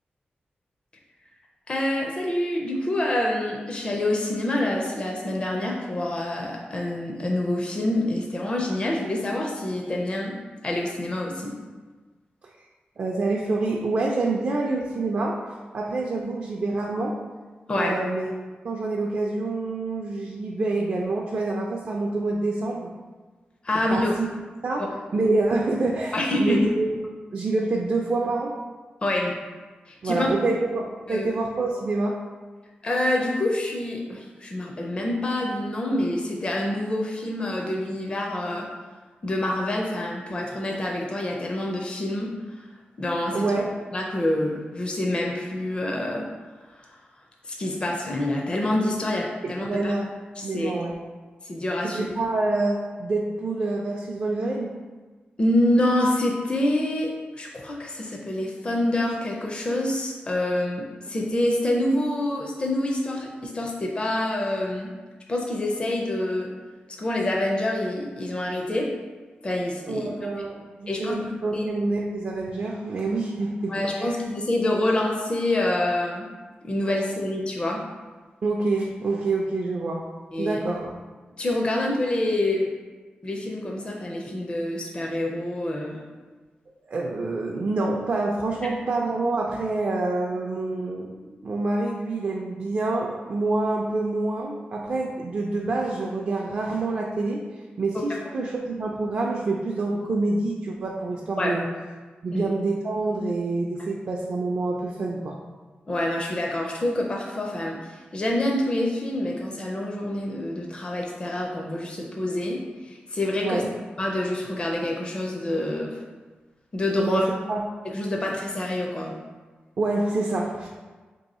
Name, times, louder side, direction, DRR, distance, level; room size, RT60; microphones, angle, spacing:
voice 1, 1.7-10.3 10.6-11.6 17.7-18.0 23.6-24.1 26.1-26.6 29.0-29.4 29.9-30.3 31.1-31.3 32.8-38.7 39.2-42.6 43.0-43.5 43.9-46.2 46.7-46.9 47.4-49.9 50.4-50.7 51.4-52.1 55.4-57.1 57.4-64.9 65.3-66.5 67.0-68.9 69.4-70.1 70.9-71.2 71.5-71.6 73.7-76.3 76.6-77.8 80.3-80.6 81.4-82.7 83.2-86.0 101.4-101.5 102.3-102.5 105.9-113.6 114.0-116.0 116.7-117.3 117.9-119.1, left 1 dB, 30° left, -1 dB, 0.4 m, -26 dB
voice 2, 13.0-15.4 15.7-17.1 17.8-18.3 18.6-22.9 23.9-24.3 24.6-24.8 25.1-26.9 27.3-28.5 30.0-32.2 43.3-43.7 49.4-50.1 50.4-50.9 51.8-54.7 69.9-74.1 78.4-80.0 80.4-80.9 86.9-91.1 91.4-97.4 97.8-101.7 102.2-105.4 113.4-113.7 117.0-117.6 119.8-120.7, right 2 dB, 50° right, -1 dB, 0.4 m, -27 dB
3.0 x 2.7 x 4.1 m, 1.4 s
wide cardioid pair, 120°, 3 cm